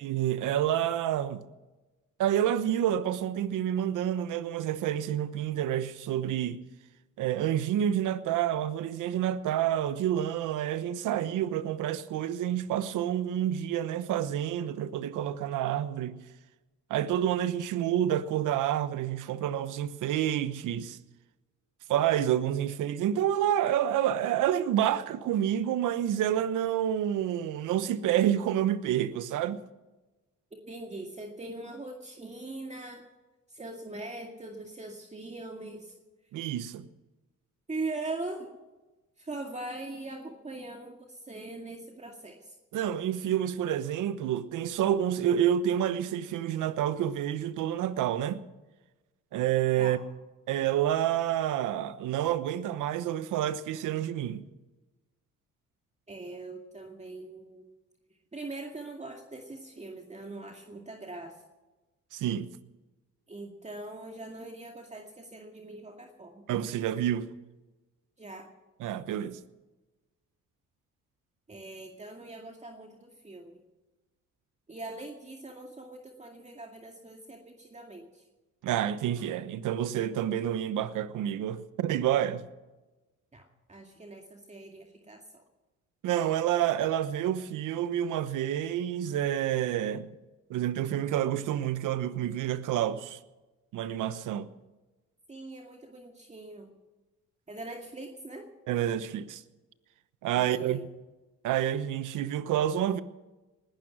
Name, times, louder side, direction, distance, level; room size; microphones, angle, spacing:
voice 1, 0.0-1.4 2.2-6.6 7.2-16.2 16.9-21.0 21.9-29.6 36.3-36.8 42.7-48.4 49.3-50.0 50.5-54.4 62.1-62.5 66.5-67.3 68.8-69.4 78.6-82.4 86.0-90.1 90.5-93.2 93.7-94.5 98.7-99.4 100.2-100.8 101.4-103.0, right 11 dB, 85° right, 1.0 m, -28 dB
voice 2, 30.5-33.1 33.5-35.9 37.7-38.5 39.2-42.6 49.8-50.0 56.1-57.7 58.3-61.4 63.3-66.4 68.2-68.5 71.5-73.6 74.7-78.2 83.3-85.4 95.3-96.7 97.5-98.5 100.3-100.8, right 2 dB, 20° right, 2.2 m, -41 dB
20.0 x 12.0 x 6.2 m
cardioid pair, 90°, 30 cm